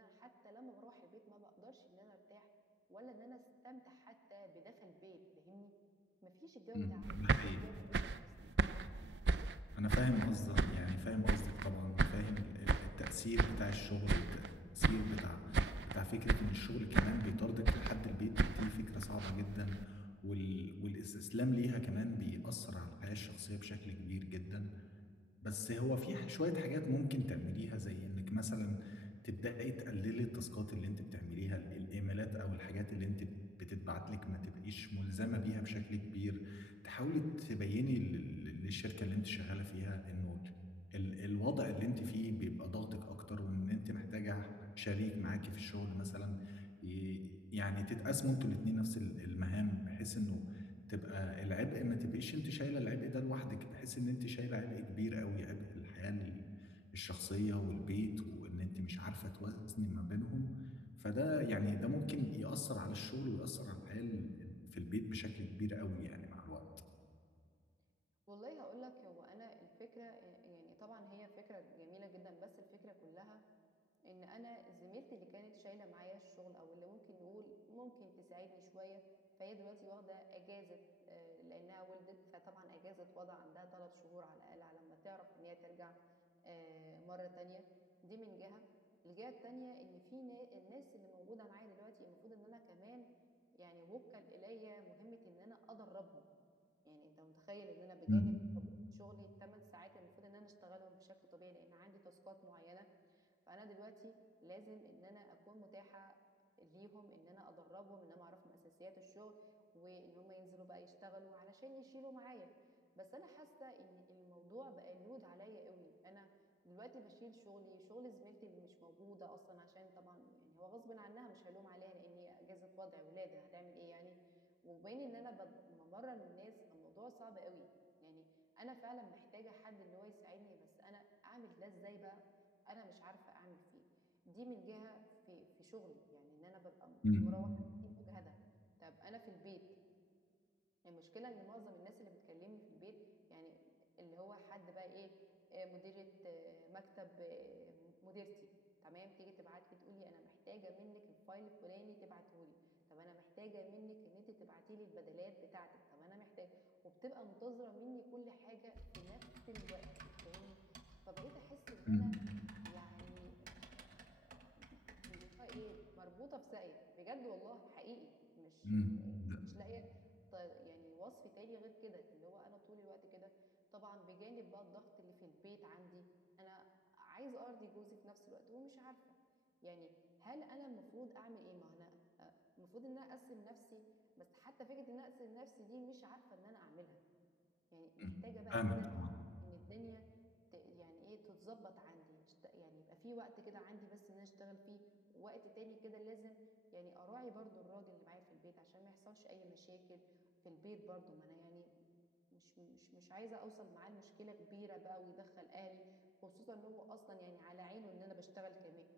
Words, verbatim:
حتى لما باروح البيت ما باقدرش إن أنا أرتاح ولا إن أنا أستمتع حتى بدفى البيت، فاهمني؟ ما فيش الجو ده إمم، عندي، ده ما فيش حقيقي. الجو ده خالص. أنا فاهم قصدك، يعني فاهم قصدِك طبعًا، وفاهم ال ال التأثير بتاع الشغل، والتأثير بتاع بتاع فكرة إن الشغل كمان بيطاردِك لحد البيت، دي فكرة صعبة جدًا، وال والاستسلام ليها كمان بيأثّر على الحياة الشخصية بشكل كبير جدًا. بس هو في ح شوية حاجات ممكن تعمليها، زي إنِّك مثلًا تبدئي تقللي التاسكات اللي أنتِ بتعمليها، ال الإيميلات أو الحاجات اللي أنتِ بتتبعت لِك ما تبقيش ملزمة بيها بشكل كبير، تحاولي تبيّني لل للشركة اللي أنتِ شغالة فيها إنه ال الوضع اللي أنتِ فيه بيبقى ضاغطِك أكتر، وإن أنتِ محتاجة شريك معاكِ في الشغل مثلًا، ي يعني تتقاسموا أنتم الاتنين نفس ال المهام، بحيث إنه تبقى العبء ما تبقيش أنتِ شايلة العبء ده لوحدِك، بحيث إن أنتِ شايلة عبء كبير أوي، عبء الحياة ال الشخصية والبيت، وإن أنتِ مش عارفة توازني ما بينهم، فده يعني ده ممكن يأثّر على الشغل ويأثّر على الحياة ال في البيت بشكل كبير أوي يعني مع الوقت. والله هاقول لك هو أنا الفكرة آآ يعني طبعًا هي فكرة جميلة جدًا، بس الفكرة كلّها إن أنا زميلتي اللي كانت شايلة معايا الشغل أو اللي ممكن نقول ممكن تساعدني شوية، فهي دلوقتي واخدة إجازة آآ لإنها ولدت، فطبعًا إجازة وضْع عندها ثلاث شهور على الأقل على أمّا تعرف إن هي ترجع آآ مرّة تانية، دي من جهة. الجهة التانية إن في نا الناس اللي موجودة معايا دلوقتي المفروض إن أنا كمان يعني وُكَّل إليّا مهمة إن أنا أدرّبهم، يعني أنت متخيّل إن أنا بجانب إمم. طبيعة شغلي التمن ساعات المفروض إن أنا أشتغلهم بشكل طبيعي لإن عندي تاسكات معيّنة، فأنا دلوقتي لازم إن أنا أكون متاحة ليهم إن أنا أدرّبهم، إن أنا أعرّفهم أساسيات الشغل، وإن هم ينزلوا بقى يشتغلوا علشان يشيلوا معايا. بس أنا حاسة إن الموضوع بقى load عليّا أوي، أنا دلوقتي باشيل شغلي، شغل زميلتي اللي مش موجودة أصلًا عشان طبعًا يعني هو غصبٍ عنها مش هالوم عليها لإن هي إجازة وضْع ولادة هتعمل إيه يعني، وبين إن أنا بد بامرّن الناس، فالموضوع صعب أوي. يعني أنا فعلًا محتاجة حد إن هو يساعدني، بس أنا أعمل ده إزاي بقى؟ أنا مش عارفة أعمل فيه. دي من جهة في في شغلي، يعني إن أنا بابقى م إمم. مروّحة بيتي مُجهدة. طَب أنا في البيت المشكلة إن معظم الناس اللي بتكلمني في البيت يعني اللي هو حد بقى إيه، آآ مديرة آه، مكتب آه، م مديرتي، تمام، تيجي تبعت لي تقول لي أنا محتاجة منِّك الfile الفلاني تبعته لي، طب أنا محتاجة منِّك إن أنتِ تبعتي لي البدلات بتاعتِك، طب أنا محتاجة وبتبقى منتظرة منّي كل حاجة في نفس الوقت، فاهمني؟ فبقيت أحس إن أنا إمم. يعني م اللي هو إيه، مربوطة في ساقية، بجد والله حقيقي، مش م إمم. د مش لاقية ط يعني وصف تاني غير كده، اللي هو أنا طول الوقت كده، طبعًا بجانب بقى الضغط اللي في البيت عندي، أنا عايزة أرضي جوزي في نفس الوقت ومش عارفة، يعني هل أنا المفروض أعمل إيه؟ ما هو أنا أ المفروض إن أنا أقسّم نفسي، بس حتى فكرة إن أنا أقسم نفسي دي مش عارفة إن أنا أعملها، يعني إمم. محتاجة بقى فاهمِك كده طبعًا. إن الدنيا ت يعني إيه، تتضبّط عندي، اشت يعني يبقى في وقت كده عندي بس إن أنا أشتغل فيه، ووقت تاني كده لازم يعني أراعي برضه الراجل اللي معايا في البيت عشان ما يحصلش أي مشاكل في البيت برضه، ما أنا يعني مش مش مش عايزة أوصل معاه لمشكلة كبيرة بقى ويدخّل أهلي، خصوصًا إن هو أصلًا يعني على عينه إن أنا باشتغل كمان.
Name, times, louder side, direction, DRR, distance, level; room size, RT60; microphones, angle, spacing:
voice 1, 0.0-2.5 2.9-5.7 6.2-8.5 25.5-25.8 68.3-73.4 74.0-79.0 79.4-80.8 81.1-85.9 86.4-87.6 88.0-88.6 89.0-93.1 93.5-96.3 96.8-98.4 98.9-102.9 103.2-104.1 104.4-106.2 106.6-112.5 113.0-116.3 116.6-124.1 124.6-127.6 128.0-128.2 128.6-132.2 132.6-133.8 134.2-137.5 137.8-138.3 138.8-139.6 140.8-142.9 143.3-143.6 144.0-145.1 145.5-148.5 148.8-151.0 151.3-152.5 152.9-156.7 157.0-159.8 160.2-162.1 162.6-164.4 164.7-169.2 169.5-169.9 170.3-173.3 173.7-176.1 176.4-176.7 177.0-179.0 179.6-179.9 180.2-181.9 182.2-182.3 182.6-183.8 184.2-187.0 187.7-188.9 189.4-190.0 190.5-194.8 195.1-196.4 196.7-200.0 200.4-201.7 202.3-208.8, right 1 dB, 20° right, 5 dB, 1.6 m, -56 dB
Walking Through Snow.L, 7.0-10.3 10.5-11.7 12.0-13.8 14.1-14.6 14.8-15.3 15.5-16.0 16.3-17.3 17.7-19.8, right 3 dB, 80° right, 0.6 m, -36 dB
voice 2, 7.2-7.6 9.7-14.4 14.7-24.7 25.4-33.3 33.6-40.4 40.9-44.5 44.8-50.6 50.9-56.4 56.9-60.5 61.0-66.6 98.1-98.3 137.0-137.3 161.9-162.1 168.6-168.9 169.2-169.4 188.0-188.1 188.5-189.1, left 1 dB, 75° left, 4 dB, 2.0 m, -40 dB
Typing, 158.7-165.8, right 3 dB, 50° right, 1.5 m, -57 dB
24.5 x 21.5 x 7.5 m, 2.2 s
head